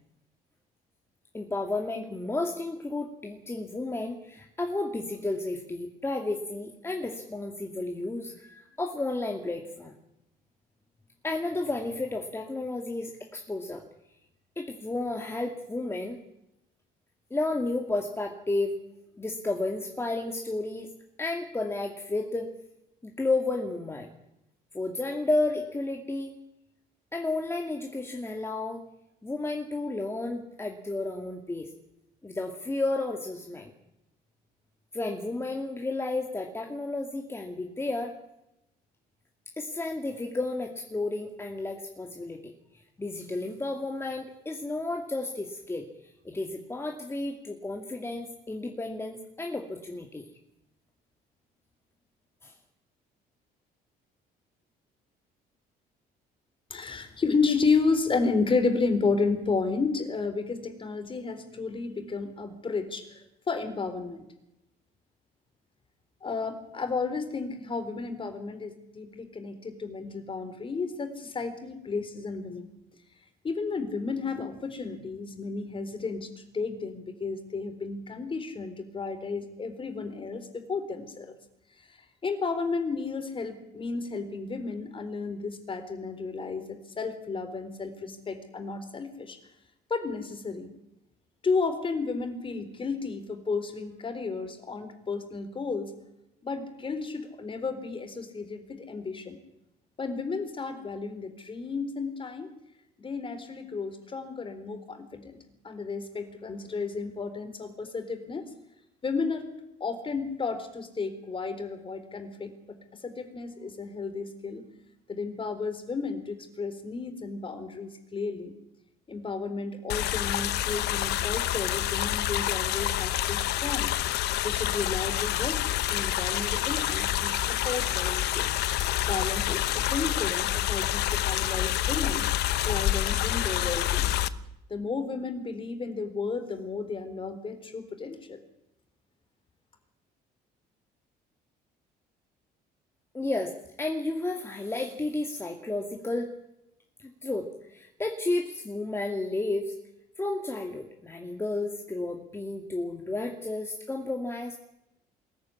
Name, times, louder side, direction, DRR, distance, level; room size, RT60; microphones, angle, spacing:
voice 1, 1.3-9.9 11.2-13.8 14.6-16.2 17.3-18.7 19.2-20.9 21.2-22.5 23.0-24.1 24.7-26.4 27.1-28.8 29.2-31.7 32.2-33.7 34.9-38.1 39.6-42.5 43.0-50.3 52.4-52.5 143.1-146.3 147.0-149.7 150.2-154.5, left 2 dB, 15° left, 3 dB, 2.5 m, -32 dB
voice 2, 56.7-64.3 66.2-72.7 73.4-76.3 76.5-81.4 82.2-89.4 89.9-90.7 91.4-95.9 96.4-99.4 100.0-102.5 103.0-105.4 105.6-108.5 109.0-109.5 109.8-114.7 115.1-118.5 119.1-123.9 124.4-127.4 127.6-128.5 129.0-132.3 132.6-134.2 134.7-138.4, left 4 dB, 30° left, 9 dB, 4.0 m, -32 dB
sound 1, 119.9-134.3, left 14 dB, 75° left, 1.0 m, -27 dB
22.5 x 14.5 x 9.8 m, 0.85 s
cardioid pair, 110°, 17 cm